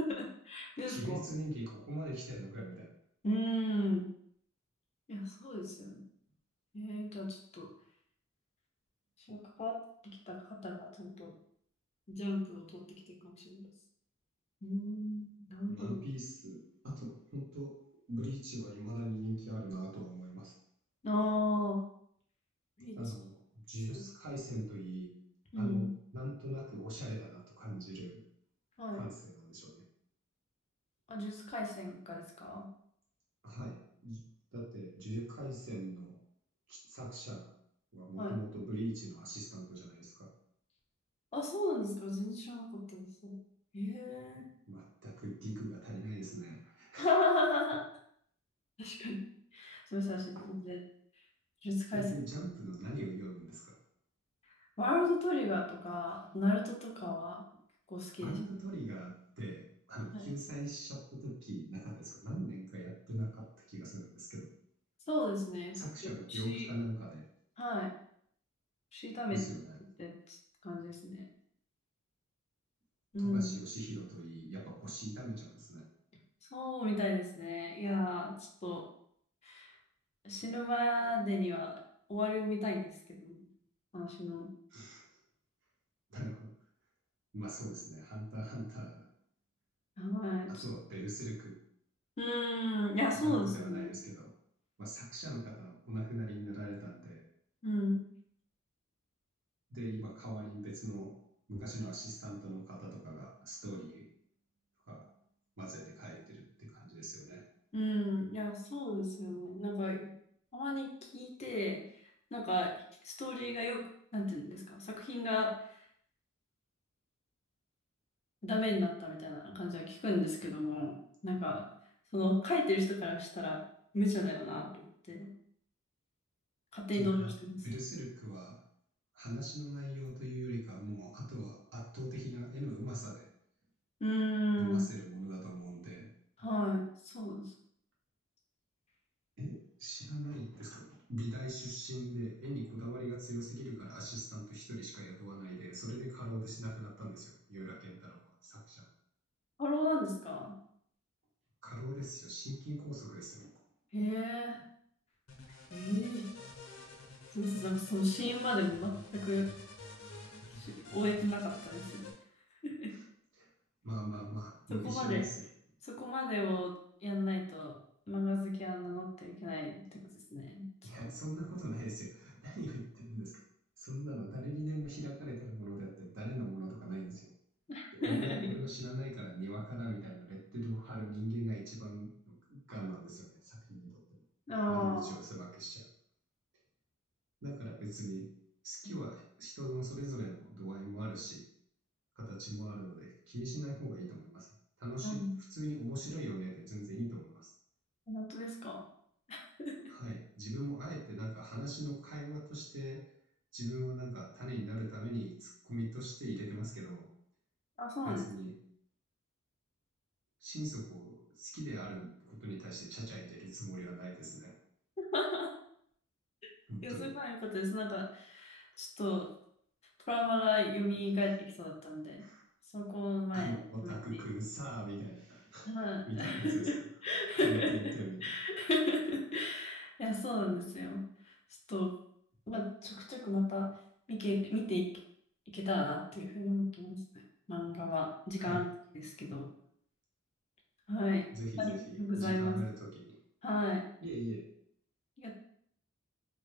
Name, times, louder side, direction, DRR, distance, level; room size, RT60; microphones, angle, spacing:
voice 1, 0.0-1.2 3.2-4.1 5.1-6.0 6.7-7.7 9.3-9.8 10.3-11.3 12.1-13.7 14.6-16.0 21.0-21.8 22.8-23.0 24.0-24.1 25.5-25.9 28.8-29.0 31.1-32.7 38.2-38.3 41.3-43.4 43.7-44.5 47.0-47.8 48.8-49.2 49.5-50.8 51.6-52.1 54.8-57.4 57.9-58.3 60.1-60.3 65.1-66.7 67.6-67.9 68.9-69.4 70.0-70.1 70.6-71.3 73.1-73.5 76.5-78.3 78.6-78.8 79.4-79.7 80.2-81.7 82.1-82.9 83.2-83.4 83.9-84.5 90.0-90.6 92.2-93.9 97.6-98.0 107.7-110.1 110.5-111.8 112.3-112.7 113.0-113.8 114.1-115.6 118.4-121.0 121.2-121.7 122.1-123.6 123.9-124.7 125.1-125.3 126.7-127.6 134.0-134.8 136.4-137.5 149.6-150.5 153.9-154.6 155.7-156.3 157.3-159.5 160.6-162.0 162.6-162.9 164.7-165.2 165.9-166.7 167.0-167.8 168.1-169.8 170.3-170.6 177.7-178.5 184.5-185.1 195.0-195.3 198.1-198.8 199.3-199.7 207.8-208.2 215.0-215.5 216.8-219.3 220.1-221.3 221.6-222.2 222.7-223.5 223.8-224.2 225.6-227.9 228.2-231.0 231.7-231.9 232.5-233.7 234.1-234.9 235.5-237.0 237.5-238.7 238.9-239.5 240.9-241.3 241.6-241.7 242.0-242.6 243.4-243.8 245.2-245.3, left 1 dB, 30° left, 1 dB, 0.4 m, -35 dB
voice 2, 0.8-2.9 15.7-17.8 18.1-20.5 22.9-23.4 23.7-25.2 25.6-28.2 28.9-29.8 33.4-34.3 34.5-36.2 36.7-37.5 37.9-40.3 44.7-47.1 50.4-50.5 51.9-53.8 58.2-64.5 65.7-67.3 69.3-69.8 73.2-75.9 84.7-85.0 86.1-86.5 87.3-89.1 90.5-91.6 93.2-94.3 94.8-97.2 99.7-101.2 101.5-104.1 104.9-105.1 105.6-107.4 126.9-127.3 127.6-128.6 129.1-133.3 134.6-136.1 139.4-148.9 151.6-153.5 162.9-163.0 163.3-163.5 163.8-165.4 170.8-173.4 173.8-177.3 177.9-184.2 184.7-185.9 187.4-188.3 188.6-191.4 192.2-194.5 194.8-197.5 199.9-203.0 203.5-207.1 208.0-208.6 210.4-214.5 216.7-217.1 222.2-222.4 223.3-225.7 226.1-226.7 227.4-228.3 238.4-238.6 241.3-243.2 244.0-244.5, right 1 dB, 65° right, -2 dB, 0.8 m, -42 dB
sound 1, 155.3-162.1, left 2 dB, 85° left, 0.6 m, -50 dB
2.2 x 2.0 x 3.1 m, 0.65 s
head